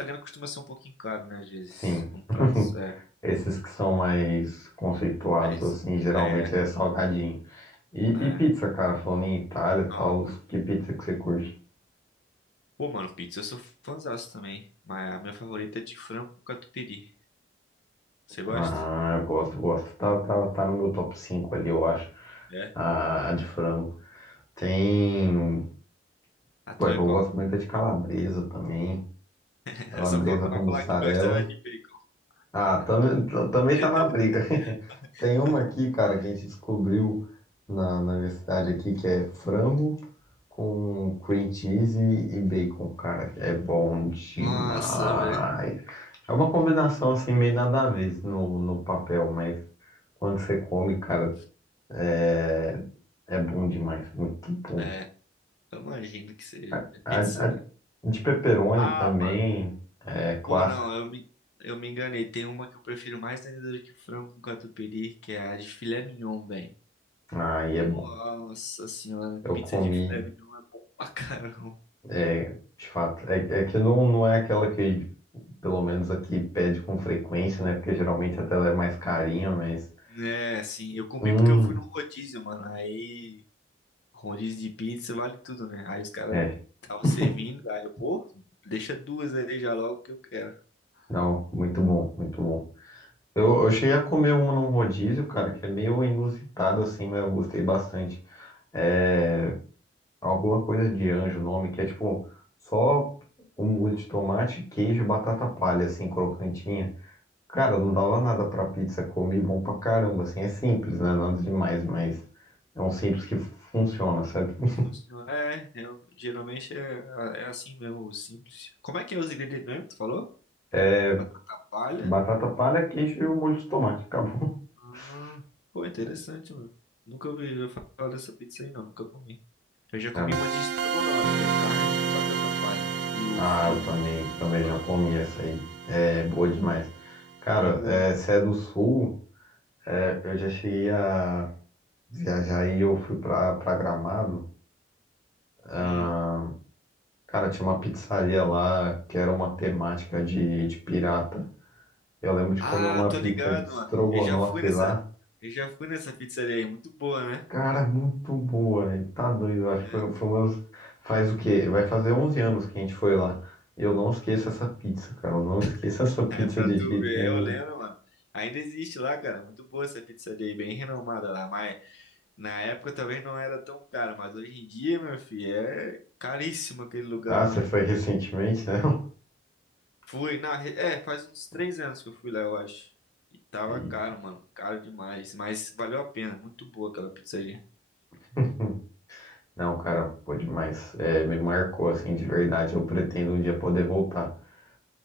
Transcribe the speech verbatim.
Instagram costuma ser um pouquinho caro, né, às vezes. Sim. Um é. Esses que são mais conceituados, assim, geralmente é, é salgadinho. E, é. e pizza, cara, falando em Itália e tal, que pizza que você curte? Pô, mano, pizza eu sou fãzaço também, mas a minha favorita é de frango com catupiry. Você gosta? Ah, eu gosto, gosto. Tá, tá, tá no meu top cinco ali, eu acho. É? A, a de frango. Tem... A Pô, eu gosto muito de calabresa também. Calabresa com mussarela. Ah, também, também tá na briga. Tem uma aqui, cara, que a gente descobriu na, na universidade aqui, que é frango com cream cheese e bacon, cara. É bom demais. Nossa, velho. É uma combinação assim, meio nada a ver no, no papel, mas quando você come, cara, é, é bom demais. Muito bom. É, eu imagino que seja. A, a, a de pepperoni ah, também, é clássico. Não, eu me, eu me enganei. Tem uma que eu prefiro mais ainda do que frango com catupiry, que é a de filé mignon, velho. Ah, e é bom. Nossa senhora, eu pizza comi. De filé mignon é bom pra caramba. É, de fato. É, é que não, não é aquela que, pelo menos aqui, pede com frequência, né? Porque geralmente até ela é mais carinha, mas... É, sim. Eu comi hum. porque eu fui num rodízio, mano. Aí, rodízio de pizza vale tudo, né? Aí os caras estavam é. servindo, aí eu, pô, deixa duas aí já logo que eu quero. Não, muito bom, muito bom. Eu, eu cheguei a comer uma num rodízio, cara, que é meio inusitado, assim, mas eu gostei bastante. É... Alguma coisa de anjo, o nome, que é tipo, só um molho de tomate, queijo, batata palha, assim, crocantinha. Cara, não dava nada pra pizza, comi bom pra caramba, assim, é simples, né, nada demais, mas é um simples que funciona, sabe? É, eu, geralmente é, é assim mesmo, simples. Como é que é os ingredientes mesmo, tu falou? É... Batata palha? Batata palha, queijo e o molho de tomate, acabou. Uhum. Pô, interessante, mano. Nunca ouvi falar dessa pizza aí, não, nunca comi. Eu já comi ah. uma de estrogonofe, que é carne e batata palha. E ah, eu também, também já comi essa aí. É boa demais. Cara, é, se é do sul, é, eu já cheguei a viajar e eu fui pra, pra Gramado. Ah, cara, tinha uma pizzaria lá que era uma temática de, de pirata. Eu lembro de comer ah, uma pizza ligado, de estrogonofe lá. Eu já fui nessa pizzaria aí, muito boa, né? Cara, muito boa, né? Tá doido, eu acho que foi, foi umas... Faz o quê? Vai fazer onze anos que a gente foi lá. Eu não esqueço essa pizza, cara. Eu não esqueço essa pizza de jeito nenhum. Eu lembro, mano. Ainda existe lá, cara. Muito boa essa pizzaria aí, bem renomada lá. Mas na época talvez não era tão caro. Mas hoje em dia, meu filho, é caríssimo aquele lugar. Ah, você foi recentemente, né? Fui, na... é, faz uns três anos que eu fui lá, eu acho. E tava hum. caro, mano. Caro demais. Mas valeu a pena. Muito boa aquela pizzaria. Não, cara, pô, demais. É, me marcou, assim, de verdade. Eu pretendo um dia poder voltar.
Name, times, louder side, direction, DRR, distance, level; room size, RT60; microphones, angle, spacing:
voice 1, 0.0-2.9 5.4-5.7 6.1-6.5 8.1-8.4 9.9-10.1 12.8-17.1 18.3-18.9 22.5-22.7 26.7-27.2 29.7-32.0 33.7-34.0 34.5-34.7 35.1-35.5 44.4-45.4 54.8-55.1 55.7-56.8 57.1-57.6 58.8-59.4 60.5-61.2 61.6-66.7 67.8-69.4 69.7-71.8 80.1-83.4 84.1-86.4 86.9-88.2 88.6-90.6 91.0-91.1 114.9-120.3 121.5-122.1 124.8-125.4 125.7-126.7 127.1-129.4 129.9-133.9 134.6-134.8 137.6-138.0 145.8-146.1 152.6-154.9 155.4-157.4 159.8-160.0 165.6-165.8 166.3-167.9 168.3-177.6 180.1-182.9 183.5-187.6, left 2 dB, 70° left, 6 dB, 0.5 m, -34 dB
voice 2, 1.8-2.7 3.2-11.5 18.5-22.5 22.8-23.9 24.1-25.6 26.8-29.0 29.9-31.4 32.5-34.7 35.2-37.2 37.7-40.0 40.6-49.6 50.2-51.3 51.9-52.8 53.3-54.9 56.7-57.5 58.0-59.7 60.0-60.7 67.3-68.1 69.4-70.2 72.1-72.5 72.8-75.0 75.6-79.8 81.2-81.7 86.3-86.5 87.0-87.3 91.1-93.1 93.3-99.6 100.2-102.2 102.7-103.1 103.6-106.9 107.5-112.2 112.7-114.9 120.7-121.2 122.0-124.5 124.9-125.3 130.1-130.3 133.4-135.6 135.9-139.1 139.8-141.5 142.1-144.4 145.7-146.5 147.3-151.4 152.2-153.6 153.9-155.0 157.5-167.5 177.3-179.0 188.3-188.8 189.1-194.3, equal, 20° left, 0 dB, 1.2 m, -26 dB
sound 1, 130.3-137.0, right 6 dB, 80° right, 0.3 m, -30 dB
3.9 x 3.0 x 3.8 m, 0.38 s
head